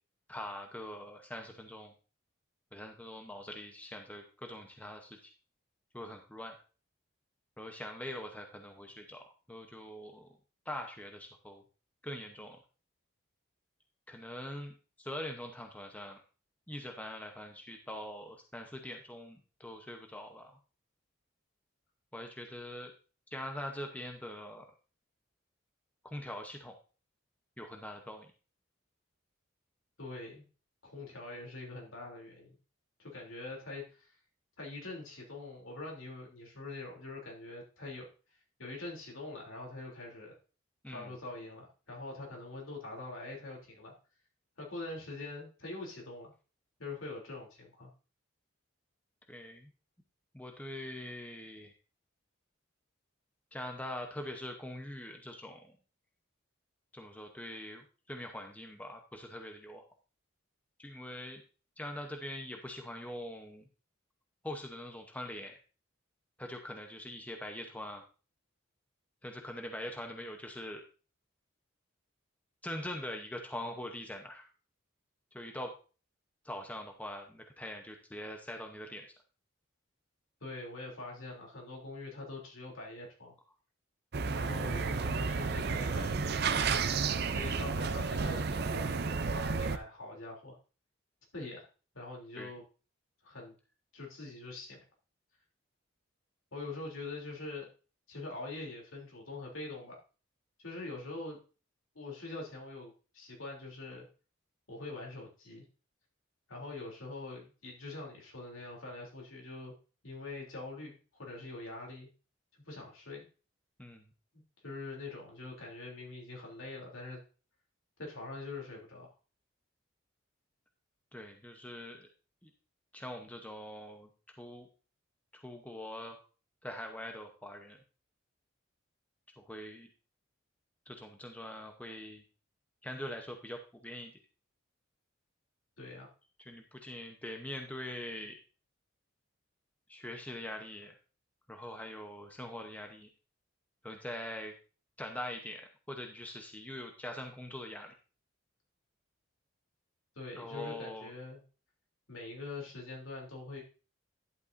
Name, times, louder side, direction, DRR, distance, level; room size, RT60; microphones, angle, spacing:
voice 1, 0.3-1.9 2.7-5.3 5.9-6.5 7.6-10.3 10.7-11.6 12.0-12.6 14.1-16.2 16.7-20.5 22.1-22.9 23.3-24.7 26.0-26.8 27.6-28.3 40.8-41.1 49.3-49.7 50.3-51.7 53.5-55.7 56.9-59.8 60.8-61.4 61.8-63.7 64.4-65.6 66.4-68.0 69.2-70.8 72.6-74.5 75.3-75.7 76.4-79.1 92.4-92.5 113.8-114.1 121.1-122.1 122.4-122.5 122.9-124.1 124.4-124.7 125.3-126.3 126.6-127.8 129.4-129.9 130.9-132.2 132.8-134.1 136.4-138.4 139.9-141.0 141.5-143.1 143.8-144.6 145.0-147.9 150.3-151.1, left 1 dB, 5° left, 3 dB, 0.8 m, -43 dB
voice 2, 30.0-30.4 30.8-32.6 33.0-34.1 34.6-38.1 38.6-40.3 40.9-43.9 44.6-46.3 46.8-47.9 80.4-83.3 84.3-86.7 87.3-89.0 89.3-90.6 91.3-91.7 91.9-92.6 93.2-93.5 93.9-94.8 96.5-97.7 98.1-100.0 100.6-101.4 101.9-104.1 104.7-105.6 106.5-109.7 110.0-112.1 112.6-113.3 114.6-117.2 118.0-119.1 135.8-136.1 150.1-151.4 152.1-153.6, left 2 dB, 75° left, -1 dB, 3.2 m, -44 dB
sound 1, 84.1-89.8, right 4 dB, 50° right, 0.5 m, -32 dB
11.0 x 8.0 x 2.6 m, 0.35 s
head